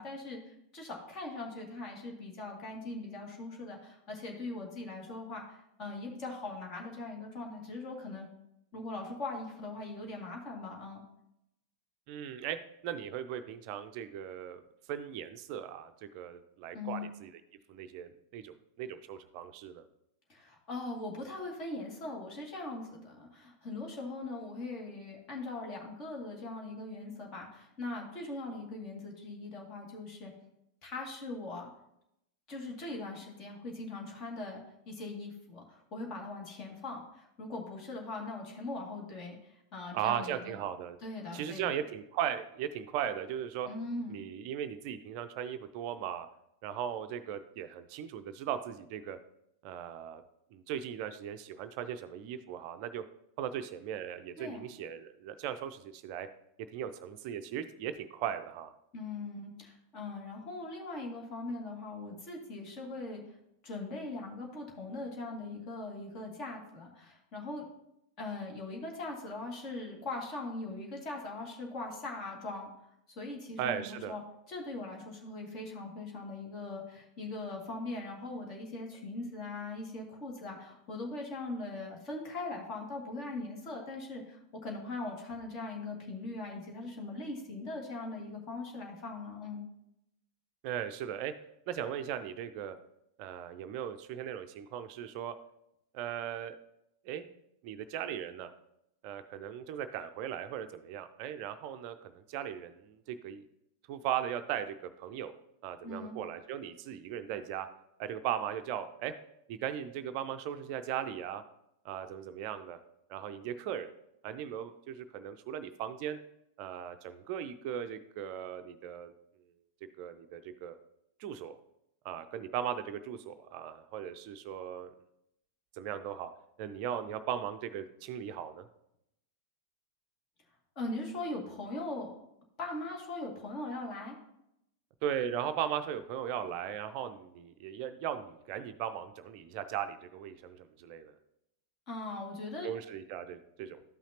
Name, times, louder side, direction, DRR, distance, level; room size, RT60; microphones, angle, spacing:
voice 1, 0.0-8.3 8.7-11.0 16.7-17.1 20.3-30.3 30.8-31.7 32.5-40.6 41.0-41.7 43.7-44.2 54.4-54.6 58.9-63.2 63.6-67.7 68.2-72.7 73.2-74.2 74.5-89.6 105.8-106.2 130.8-132.1 132.6-134.2 141.9-142.7, left 2 dB, 35° left, 0 dB, 2.2 m, -40 dB
voice 2, 12.1-14.6 14.9-17.4 17.7-19.8 39.9-41.0 41.3-43.7 44.1-46.3 46.6-49.2 49.6-50.2 50.5-53.0 53.4-56.3 56.7-58.7 73.6-74.2 90.6-91.3 91.7-92.8 93.2-95.3 95.9-96.5 97.1-97.2 97.6-98.5 99.0-103.5 103.9-105.3 105.6-107.7 108.0-109.1 109.5-111.4 111.8-112.8 113.1-113.9 114.2-116.2 116.6-119.1 120.0-120.8 121.2-121.6 122.0-124.9 125.7-126.3 126.6-128.6 135.0-141.1 142.6-143.8, right 9 dB, 45° right, 10 dB, 0.5 m, -38 dB
13.0 x 5.6 x 2.9 m, 0.81 s
figure-of-eight pair, 90°, 0 cm